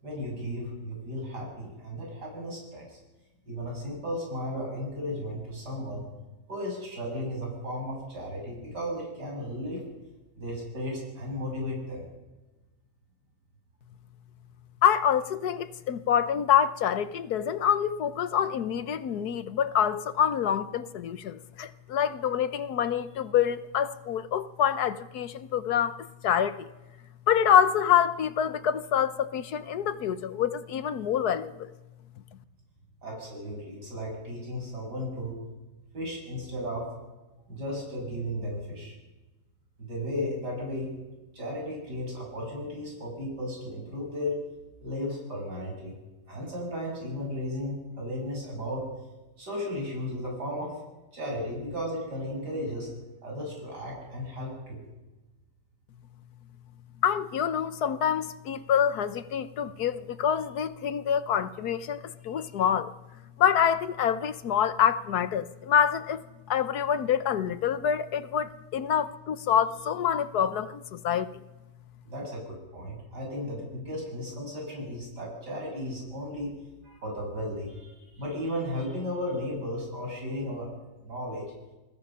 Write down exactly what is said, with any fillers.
When you give, you feel happy, and that happiness spreads. Even a simple smile or encouragement to someone who is struggling is a form of charity because it can lift their spirits and motivate them. I also think it's important that charity doesn't only focus on immediate need but also on long term solutions. Like donating money to build a school or fund education program is charity. But it also helps people become self sufficient in the future, which is even more valuable. Absolutely. It's like teaching someone to fish instead of just giving them fish. The way that way charity creates opportunities for peoples to improve their lives permanently. And sometimes even raising awareness about social issues is a form of charity because it can encourages others to act and help too. And you know, sometimes people hesitate to give because they think their contribution is too small. But I think every small act matters. Imagine if everyone did a little bit, it would enough to solve so many problems in society. That's a good point. I think that the biggest misconception is that charity is only for the wealthy. But even helping our neighbors or sharing our knowledge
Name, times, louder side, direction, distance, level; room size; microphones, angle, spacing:
voice 1, 0.0-3.0 3.5-6.1 6.5-9.9 10.4-12.1 33.0-35.4 35.9-36.8 37.5-38.9 39.8-40.9 41.3-44.4 44.8-45.9 46.3-48.9 49.4-50.7 51.1-52.9 53.2-54.8 72.0-76.5 76.8-80.7 81.0-81.5, left 1 dB, 80° right, 7.7 m, -35 dB
voice 2, 14.8-26.7 27.3-31.7 57.0-62.9 63.4-71.3, left 8 dB, 70° left, 1.5 m, -26 dB
28.5 x 20.5 x 5.7 m
omnidirectional pair, 1.8 m